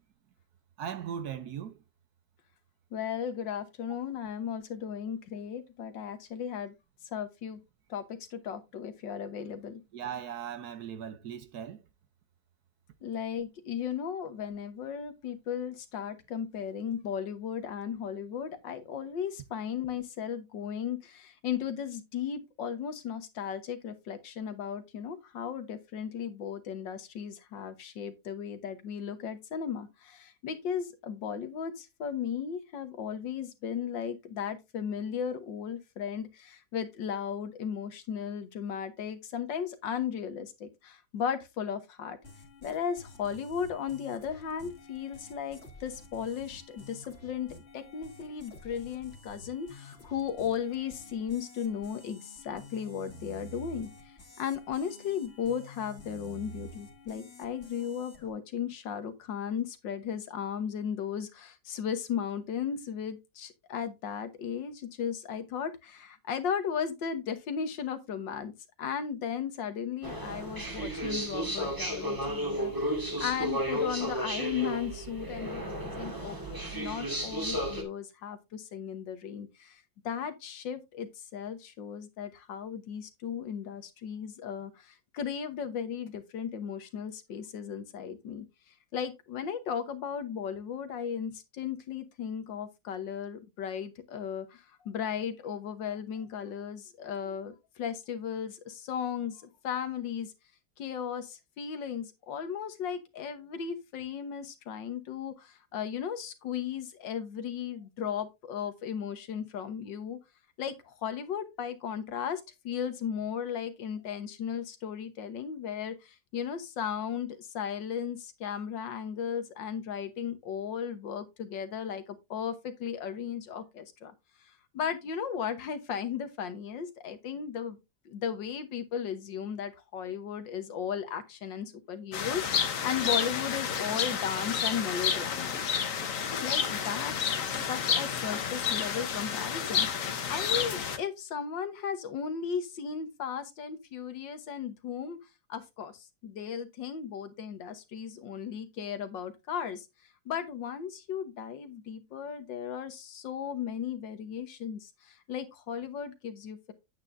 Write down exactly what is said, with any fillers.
I am good, and you? Well, good afternoon. I am also doing great, but I actually had a few topics to talk to if you are available. Yeah, yeah, I am available. Please tell. Like, you know, whenever people start comparing Bollywood and Hollywood, I always find myself going into this deep, almost nostalgic reflection about, you know, how differently both industries have shaped the way that we look at cinema. Because Bollywoods for me have always been like that familiar old friend with loud, emotional, dramatic, sometimes unrealistic, but full of heart. Whereas Hollywood, on the other hand, feels like this polished, disciplined, technically brilliant cousin who always seems to know exactly what they are doing. And honestly, both have their own beauty. Like, I grew up watching Shah Rukh Khan spread his arms in those Swiss mountains, which at that age, just I thought. I thought was the definition of romance. And then suddenly I was watching Robert Downey Junior and put on the Iron Man suit and realizing, okay, not all heroes have to sing in the ring. That shift itself shows that how these two industries uh, craved a very different emotional spaces inside me. Like when I talk about Bollywood, I instantly think of color, bright uh, bright overwhelming colors, uh, festivals, songs, families, chaos, feelings, almost like every frame is trying to uh, you know squeeze every drop of emotion from you. Like Hollywood, by contrast, feels more like intentional storytelling where you know sound, silence, camera angles, and writing all work together like a perfectly arranged orchestra. But you know what I find the funniest? I think the the way people assume that Hollywood is all action and superheroes and Bollywood is all dance and melodrama. Like that's such a surface level comparison. I mean, if someone has only seen Fast and Furious and Dhoom, of course, they'll think both the industries only care about cars. But once you dive deeper, there are so many variations. Like Hollywood gives you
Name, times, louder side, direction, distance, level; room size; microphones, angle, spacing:
voice 1, 0.8-1.7 9.9-11.8, right 8 dB, 65° right, 1.1 m, -38 dB
voice 2, 2.9-6.7 7.1-7.6 7.9-9.8 13.0-42.2 42.6-53.9 54.4-68.5 68.8-88.5 88.9-99.4 99.6-100.3 100.8-110.2 110.6-124.1 124.7-127.8 128.1-135.5 136.4-137.3 137.7-145.2 145.5-149.9 150.3-156.7, left 8 dB, 75° left, 1.8 m, -36 dB
sound 1, 42.2-58.3, left 1 dB, 35° left, 2.0 m, -50 dB
sound 2, 70.0-77.8, equal, 10° right, 1.8 m, -33 dB
sound 3, 132.1-141.0, left 7 dB, 50° left, 1.2 m, -30 dB
8.8 x 8.8 x 2.6 m
omnidirectional pair, 2.0 m